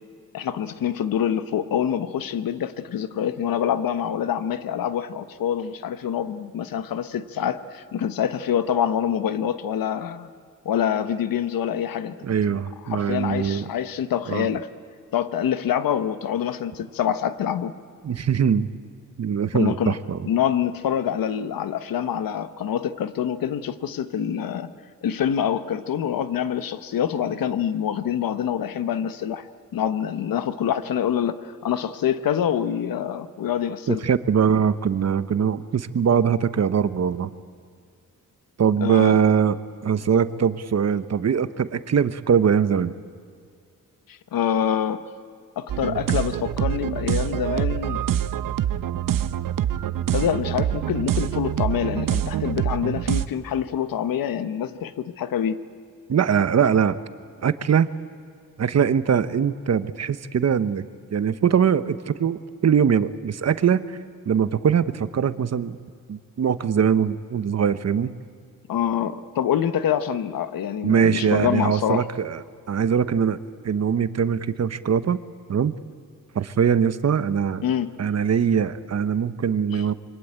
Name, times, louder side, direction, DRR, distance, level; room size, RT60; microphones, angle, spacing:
voice 1, 0.3-10.3 10.6-12.2 12.4-12.6 12.9-14.7 15.1-17.7 19.5-20.0 20.2-24.7 25.0-29.5 29.7-34.0 38.8-39.2 44.1-45.1 45.6-48.0 50.1-55.6 68.7-72.1 77.6-77.9, left 9 dB, 85° left, 12 dB, 1.2 m, -26 dB
voice 2, 12.2-13.7 14.3-14.5 18.0-18.7 19.2-20.2 33.9-37.3 38.6-39.6 39.8-42.9 56.1-57.0 57.4-57.9 58.6-60.8 61.1-64.0 64.3-65.8 66.1-68.1 70.8-72.4 72.7-73.4 73.6-75.2 75.5-75.7 76.3-77.6 78.0-79.9, right 7 dB, 50° right, 13 dB, 1.0 m, -22 dB
sound 1, 45.7-53.3, right 10 dB, 75° right, 0.9 m, -25 dB
26.5 x 23.5 x 8.9 m, 2.2 s
cardioid pair, 100°, 33 cm